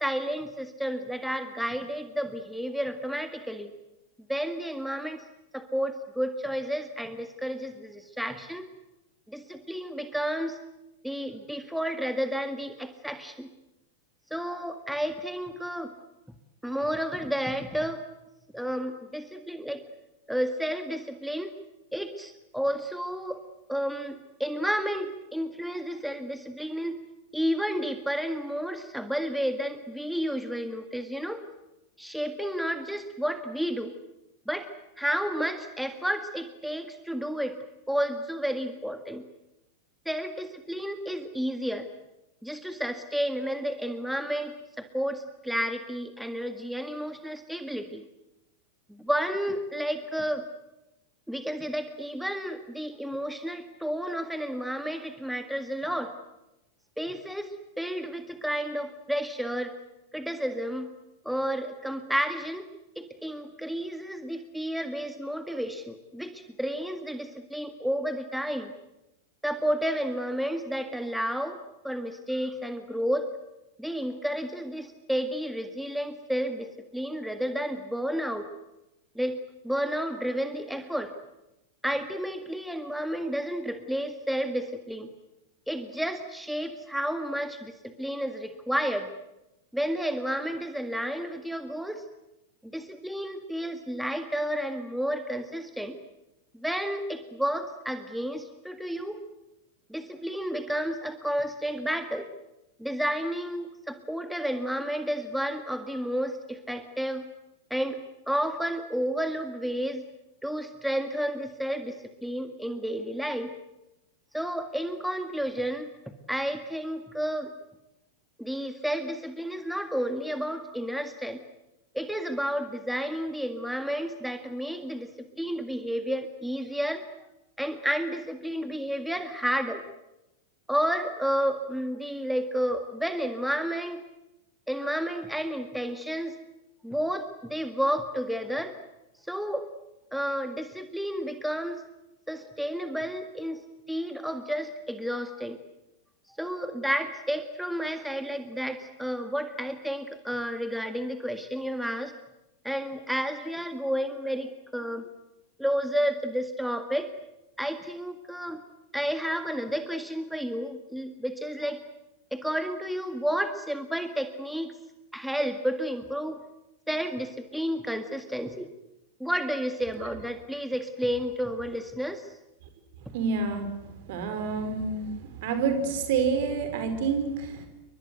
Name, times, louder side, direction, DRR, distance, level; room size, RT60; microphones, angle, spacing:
voice 1, 0.0-3.7 4.3-5.2 5.5-8.7 9.3-10.6 11.0-13.5 14.3-15.9 16.6-18.0 18.5-19.8 20.3-21.6 21.9-23.4 23.7-27.0 27.3-31.4 32.0-33.9 34.5-34.7 35.0-37.6 37.9-39.2 40.1-41.9 42.4-48.0 48.9-50.4 51.3-56.1 57.0-59.7 60.1-60.9 61.2-62.7 63.0-68.7 69.4-71.6 71.8-73.3 73.8-78.5 79.2-79.4 79.6-81.1 81.8-85.1 85.7-89.1 89.7-92.1 92.6-96.0 96.5-99.2 99.9-102.3 102.8-107.2 107.7-108.0 108.3-110.0 110.4-113.5 114.3-115.9 116.3-117.5 118.4-121.4 121.9-125.1 125.4-127.0 127.6-129.8 130.7-134.0 134.7-136.4 136.8-138.8 139.3-139.7 140.1-141.8 142.3-143.6 143.9-145.6 146.3-152.1 152.6-155.1 155.6-157.1 157.6-158.6 158.9-161.8 162.3-164.7 165.1-166.4 166.9-168.7 169.2-172.3, equal, ahead, 7 dB, 1.9 m, -31 dB
voice 2, 173.1-173.7 174.1-175.1 175.4-177.7, right 5 dB, 50° right, 8 dB, 5.2 m, -28 dB
29.5 x 24.0 x 7.9 m, 0.94 s
figure-of-eight pair, 90°, 0 cm